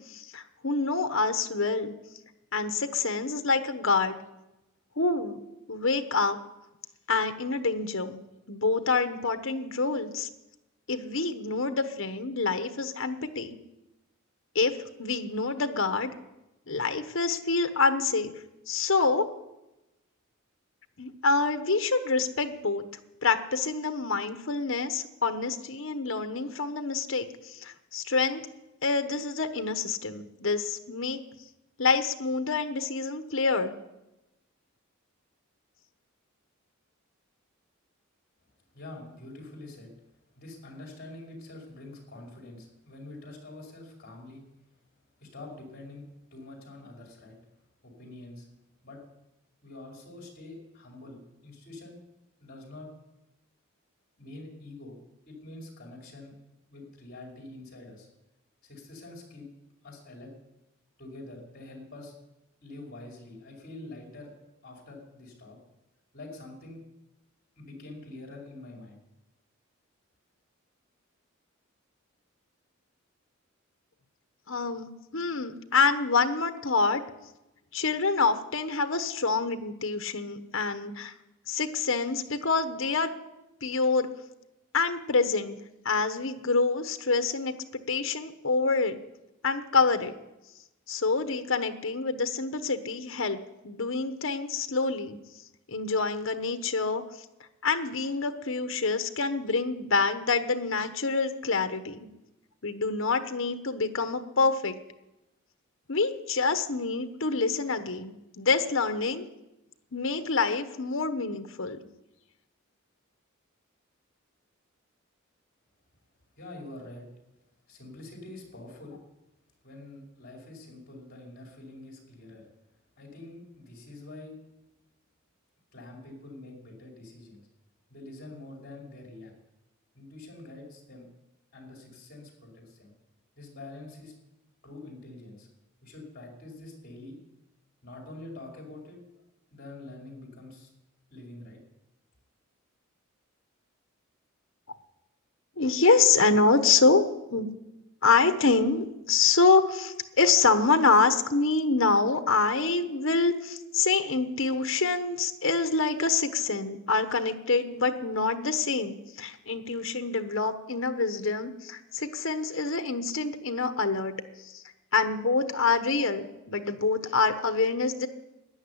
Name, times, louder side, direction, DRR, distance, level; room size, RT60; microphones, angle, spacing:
voice 1, 0.1-1.9 2.5-4.2 5.0-5.4 5.7-6.4 7.1-8.2 8.5-10.3 10.9-13.6 14.5-16.1 16.7-18.3 18.7-19.3 21.0-22.8 23.2-28.5 28.8-31.2 31.8-33.7 74.5-77.0 77.7-81.1 81.5-83.1 83.6-84.1 84.7-85.6 85.8-89.0 89.4-90.1 90.9-93.4 93.6-95.2 95.7-97.0 97.6-102.0 102.6-104.8 105.9-109.2 109.9-111.8 145.6-147.0 147.3-147.5 148.0-164.1 164.4-164.6 164.9-168.1, left 4 dB, 65° left, 9 dB, 1.2 m, -26 dB
voice 2, 38.7-44.4 45.2-47.4 47.8-48.5 48.8-49.0 49.6-52.0 52.4-52.9 54.2-55.0 55.3-56.3 56.7-58.1 58.6-59.5 59.8-60.3 61.0-62.1 62.6-65.6 66.1-66.8 67.6-69.0 116.3-117.1 117.7-119.0 119.6-122.5 123.0-124.3 125.7-127.4 127.9-129.3 129.9-131.1 131.5-132.9 133.4-134.1 134.6-135.5 135.8-137.2 137.8-139.0 139.5-140.7 141.1-141.6, left 2 dB, 45° left, 0 dB, 5.1 m, -45 dB
13.5 x 9.5 x 9.9 m, 0.97 s
head